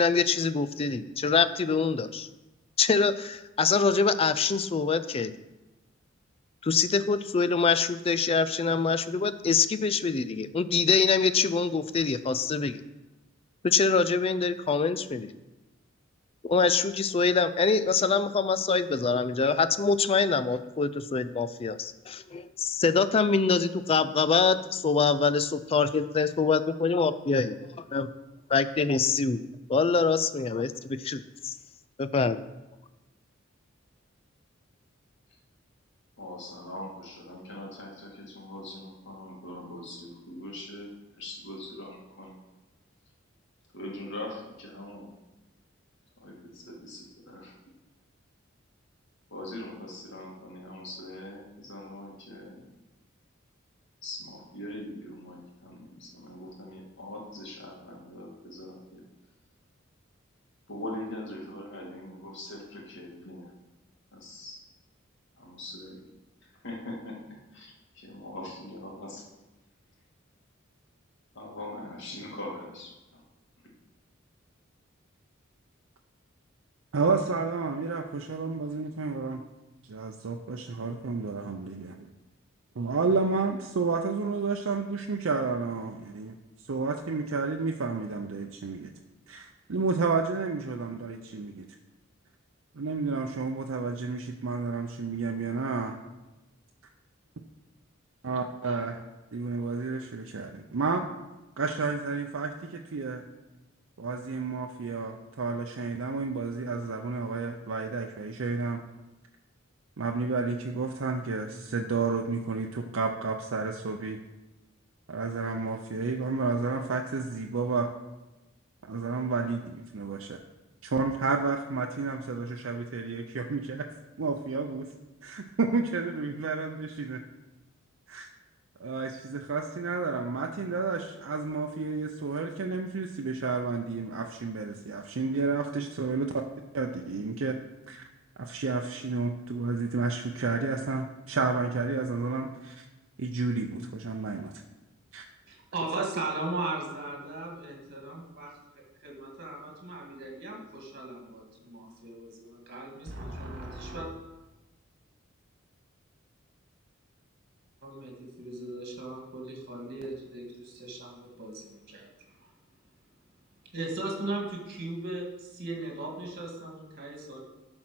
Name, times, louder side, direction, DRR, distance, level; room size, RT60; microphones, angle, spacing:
voice 1, 0.0-2.3 2.8-5.3 6.6-12.8 13.6-15.3 16.4-27.6 27.9-28.1 28.5-29.4 29.7-31.5 32.0-32.4, left 5 dB, 30° left, 13 dB, 0.4 m, -25 dB
voice 2, 36.2-40.9 41.2-42.4 43.7-45.1 46.2-47.5 49.3-52.6 54.0-59.0 60.7-63.5 64.1-64.6 65.4-66.0 66.4-67.2 67.5-69.3 71.3-73.2, left 1 dB, 65° left, -2 dB, 2.3 m, -42 dB
voice 3, 76.9-79.4 79.9-82.0 82.8-86.3 86.7-88.9 89.3-91.7 92.7-96.0 98.2-99.0 99.3-101.1 101.6-103.2 104.0-108.8 110.0-114.2 115.1-117.9 118.8-120.4 120.8-123.9 124.2-124.9 125.2-127.2 128.1-128.3 128.8-136.4 136.7-137.6 137.9-138.0 138.4-142.8 143.2-144.6 145.1-145.2 146.0-146.1, right 4 dB, 85° right, 3 dB, 0.6 m, -31 dB
voice 4, 145.5-154.1 157.8-162.5 163.7-167.4, right 2 dB, 50° right, 1 dB, 2.0 m, -38 dB
12.0 x 4.4 x 6.0 m, 1.1 s
head